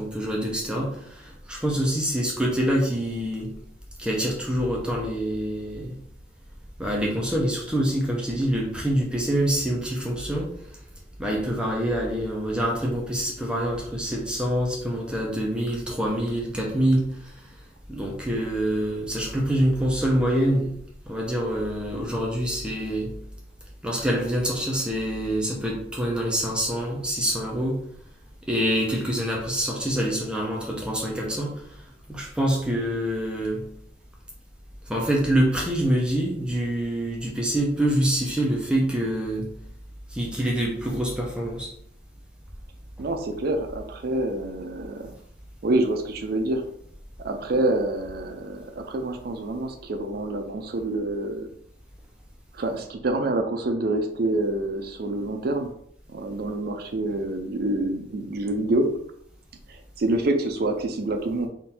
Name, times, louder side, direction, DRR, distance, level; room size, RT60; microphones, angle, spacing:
voice 1, 0.0-3.5 4.0-6.0 6.8-10.5 11.2-17.3 17.9-20.7 21.1-23.1 23.8-27.8 28.5-31.6 32.1-33.6 34.9-39.5 40.1-41.7, right 1 dB, 5° right, -2 dB, 0.7 m, -25 dB
voice 2, 43.0-45.1 45.6-46.6 47.2-51.5 52.5-55.7 56.1-58.9 59.7-61.5, right 2 dB, 55° right, 6 dB, 0.5 m, -27 dB
3.7 x 2.6 x 4.3 m, 0.68 s
head